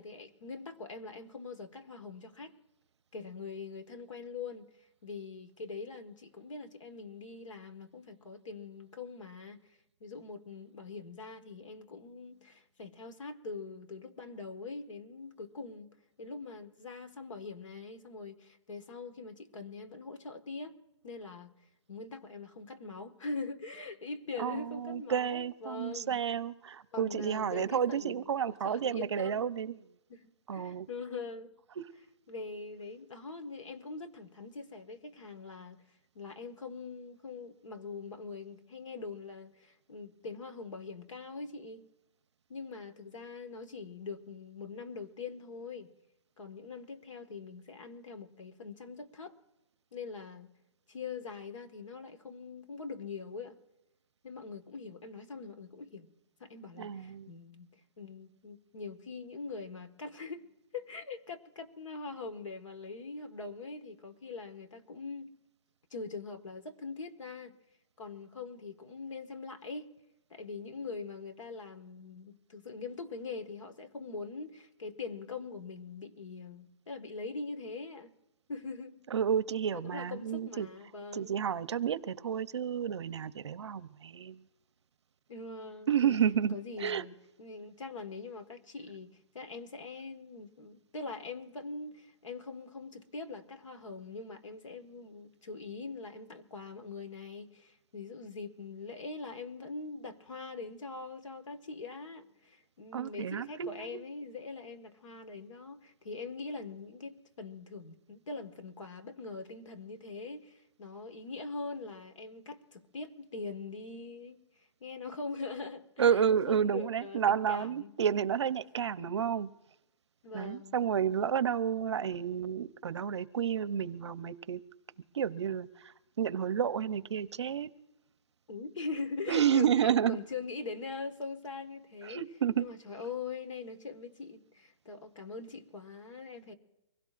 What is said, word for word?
Thì nguyên tắc của em là em không bao giờ cắt hoa hồng cho khách, kể cả người người thân quen luôn. Vì cái đấy là chị cũng biết là chị em mình đi làm là cũng phải có tiền công mà. Ví dụ một bảo hiểm ra thì em cũng phải theo sát từ từ lúc ban đầu ấy đến cuối cùng, đến lúc mà ra xong bảo hiểm này, xong rồi về sau khi mà chị cần thì em vẫn hỗ trợ tiếp. Nên là nguyên tắc của em là không cắt máu. Ít tiền ấy, không cắt Ok, máu. không Vâng. sao. Ừ, Còn chị chỉ à, hỏi về thế cái thôi chứ chị cũng phần không làm hỗ khó trợ gì thì em về yên cái đấy tâm. đâu nên. Ồ, Về đấy đó, như em cũng rất thẳng thắn chia sẻ với khách hàng là là em không không mặc dù mọi người hay nghe đồn là ừ, tiền hoa hồng bảo hiểm cao ấy chị, nhưng mà thực ra nó chỉ được một năm đầu tiên thôi, còn những năm tiếp theo thì mình sẽ ăn theo một cái phần trăm rất thấp, nên là chia dài ra thì nó lại không không có được nhiều ấy ạ. Nên mọi người cũng hiểu, em nói xong rồi mọi người cũng hiểu. Sao em bảo là à, ừm, ừm, nhiều khi những người mà cắt cắt cắt hoa hồng để mà lấy hợp đồng ấy thì có khi là người ta cũng, trừ trường hợp là rất thân thiết ra, còn không thì cũng nên xem lại ấy. Tại vì những người mà người ta làm thực sự nghiêm túc với nghề thì họ sẽ không muốn cái tiền công của mình bị ờ, tức là bị lấy đi như thế ạ. ừ, ừ, chị hiểu Nó cũng là mà. công sức Chị, mà. chị Vâng. chỉ hỏi cho biết thế thôi chứ đời nào chị lấy hoa hồng của em. Ừ, có gì ừ, chắc là nếu như mà các chị, chắc em sẽ, tức là em vẫn, em không không trực tiếp là cắt hoa hồng, nhưng mà em sẽ chú ý là em tặng quà mọi người này. Ví dụ dịp lễ là em vẫn đặt hoa đến cho cho các chị á. Ừ, Ơ thế Mấy chị á, khách thích của em ấy dễ là em đặt hoa đến đó, thì em nghĩ là những cái phần thưởng, tức là phần quà bất ngờ tinh thần như thế nó ý nghĩa hơn là em cắt trực tiếp tiền đi, nghe nó không ừ ừ ừ không đúng rồi được đấy, ờ, nó tình nó cảm. tiền thì nó hơi nhạy cảm đúng không? Đấy, Vâng. xong rồi lỡ đâu lại ở đâu đấy quy mình vào mấy cái, cái kiểu như là nhận hối lộ hay này kia chết. Úi, em còn chưa nghĩ đến ờ, sâu xa như thế, nhưng mà trời ơi nay nói chuyện với chị, trời ơi, cảm ơn chị quá, em phải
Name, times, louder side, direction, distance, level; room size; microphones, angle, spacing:
voice 1, 0.0-2.5 3.1-4.7 5.0-9.6 10.0-20.7 21.0-21.5 21.9-26.2 26.9-28.3 28.6-29.5 30.1-30.2 30.5-31.5 32.3-35.8 36.1-41.8 42.5-45.9 46.4-49.3 49.9-50.5 50.9-53.5 54.2-56.1 56.4-60.4 60.7-65.3 65.9-67.6 68.0-69.9 70.3-78.1 78.5-79.0 79.7-81.4 85.3-86.2 86.5-114.4 114.8-117.9 118.6-118.7 120.2-120.7 128.5-132.2 132.6-136.5, left 4 dB, 90° left, 1.7 m, -43 dB
voice 2, 24.4-29.7 30.5-30.9 31.8-31.9 56.8-57.3 79.1-80.7 81.1-84.4 85.9-87.0 102.9-104.0 116.0-119.5 120.3-124.6 125.1-125.7 126.2-127.7 129.3-130.2 132.0-132.6, right 8 dB, 65° right, 0.7 m, -30 dB
24.5 x 16.5 x 2.5 m
hypercardioid pair, 170°, 16 cm